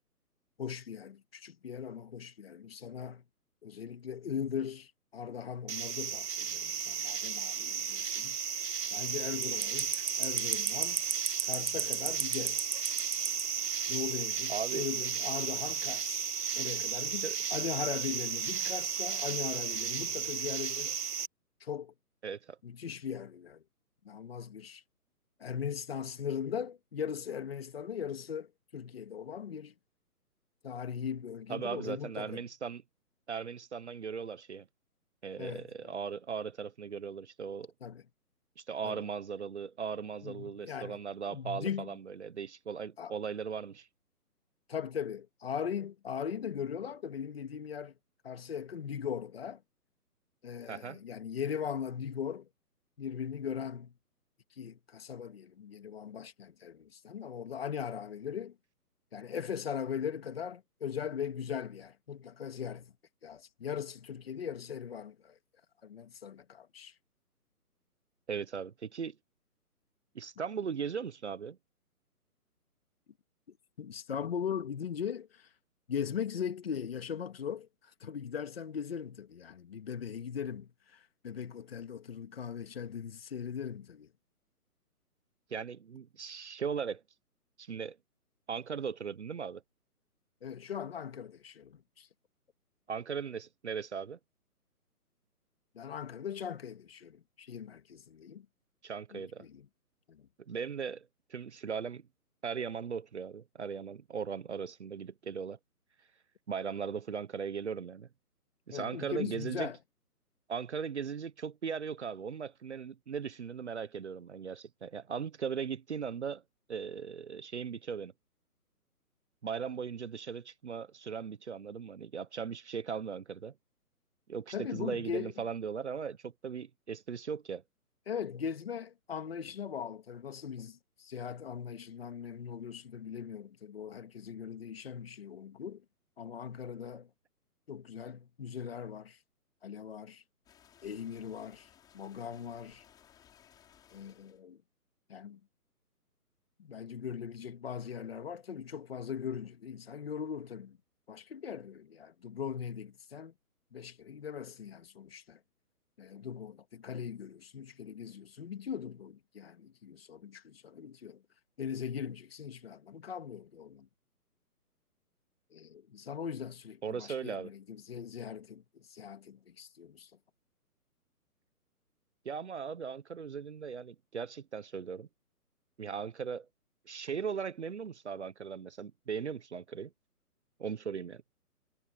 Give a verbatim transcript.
hoş bir yerdir. Küçük bir yer ama hoş bir yerdir. Sana özellikle Iğdır, Ardahan onları da tavsiye ederim. Madem abi gideceksin. Bence Erzurum'a, Erzurum'dan Kars'a kadar gideceğiz. Doğu Beyazıt, Ardahan, Kars. Oraya kadar git. Ani Harabelerine git Kars'ta. Ani Harabelerini mutlaka ziyaret et. Çok evet, müthiş bir yerdir yani. İnanılmaz bir Ermenistan sınırında, yarısı Ermenistan'da, yarısı Türkiye'de olan bir tarihi bölge. Tabii abi zaten mutlaka. Ermenistan Ermenistan'dan görüyorlar şeyi. Ee, evet. Ağrı, Ağrı tarafını görüyorlar işte o. Tabii. İşte Ağrı evet. manzaralı, Ağrı manzaralı yani, restoranlar daha pahalı dik, falan böyle değişik olay, olayları varmış. Tabii tabii. Ağrı'yı Ağrı'yı da görüyorlar da benim dediğim yer Kars'a yakın Digor'da. Ee, yani Yerivan'la Digor birbirini gören iki kasaba diyelim. Yerivan başkent Ermenistan'da ama orada Ani Harabeleri yani Efes Harabeleri kadar özel ve güzel bir yer. Mutlaka ziyaret etmek lazım. Yarısı Türkiye'de, yarısı Erivan'da. Ermenistan'da kalmış. Evet abi. Peki İstanbul'u geziyor musun abi? İstanbul'u gidince gezmek zevkli, yaşamak zor. Tabii gidersem gezerim tabii. Yani bir Bebeğe giderim. Bebek otelde oturur kahve içer, denizi seyrederim tabii. Yani şey olarak şimdi Ankara'da oturuyordun değil mi abi? Evet, şu anda Ankara'da yaşıyorum. İşte. Ankara'nın neresi abi? Ben Ankara'da Çankaya'da yaşıyorum. Şehir merkezindeyim. Çankaya'da. Benim de tüm sülalem Eryaman'da oturuyor abi. Eryaman, Orhan arasında gidip geliyorlar. Bayramlarda full Ankara'ya geliyorum yani. Mesela evet, Ankara'da gezilecek güzel. Ankara'da gezilecek çok bir yer yok abi. Onun hakkında ne, ne düşündüğünü merak ediyorum ben gerçekten. Yani Anıtkabir'e gittiğin anda e, şeyim bitiyor benim. Bayram boyunca dışarı çıkma süren bitiyor, anladın mı? Hani yapacağım hiçbir şey kalmıyor Ankara'da. Yok işte Kızılay'a gidelim falan diyorlar ama çok da bir esprisi yok ya. Evet, gezme anlayışına bağlı tabii. Nasıl bir seyahat anlayışından memnun oluyorsun da bilemiyorum tabii. O herkese göre değişen bir şey olgu. Ama Ankara'da çok güzel müzeler var. Kale var, Eymir var, Mogan var. Ee, yani bence görülebilecek bazı yerler var. Tabii çok fazla görünce de insan yorulur tabii. Başka bir yerde öyle yani. Dubrovnik'e de gitsen beş kere gidemezsin yani sonuçta. E, Dubrovnik'te kaleyi görüyorsun, üç kere geziyorsun. Bitiyor Dubrovnik yani. iki gün sonra, üç gün sonra bitiyor. Denize girmeyeceksin, hiçbir anlamı kalmıyor orada olmanın. E, insan o yüzden sürekli orası öyle abi. Ziyaret et, seyahat etmek istiyor Mustafa. Ya ama abi Ankara özelinde yani gerçekten söylüyorum. Ya Ankara şehir olarak memnun musun abi Ankara'dan mesela? Beğeniyor musun Ankara'yı? Onu sorayım yani.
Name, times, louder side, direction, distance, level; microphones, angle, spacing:
voice 1, 0.6-3.2 3.6-8.4 8.9-11.0 11.4-12.7 13.9-16.3 16.5-21.0 21.6-21.9 22.6-23.6 24.0-24.8 25.4-29.7 30.6-32.5 35.4-36.0 37.8-38.0 38.8-39.0 40.2-41.0 41.3-42.0 43.0-43.1 44.7-47.9 48.2-49.6 50.4-52.5 53.0-54.0 54.5-58.6 59.1-62.9 63.2-65.4 65.8-66.9 73.8-75.5 75.9-84.1 90.4-92.1 95.7-98.5 99.1-99.7 100.1-100.3 108.7-109.8 124.5-125.4 128.1-135.8 136.2-137.1 137.7-139.2 139.6-140.2 140.8-142.8 143.9-144.6 145.1-145.4 146.6-150.8 151.1-153.3 153.7-155.4 156.0-161.2 161.6-163.9 165.5-170.1, left 8 dB, 40° left, 2.3 m, -39 dB
sound 1, 5.7-21.3, right 7 dB, 85° right, 1.2 m, -33 dB
voice 2, 14.5-14.9 17.2-17.4 22.2-22.6 31.5-32.8 33.3-34.7 35.2-37.7 38.6-43.9 50.7-51.0 68.3-69.1 70.1-71.6 85.5-87.0 87.6-88.0 88.5-89.6 92.9-94.2 98.8-99.4 100.5-102.0 102.4-105.6 106.5-108.1 108.7-109.7 110.5-116.4 116.7-118.1 119.4-123.5 124.3-127.6 166.8-167.5 172.2-175.1 175.8-176.5 176.9-179.9 180.6-181.2, right 6 dB, 45° right, 1.1 m, -38 dB
sound 2, 140.5-144.4, left 10 dB, 10° left, 6.0 m, -62 dB
hypercardioid pair, 170°, 47 cm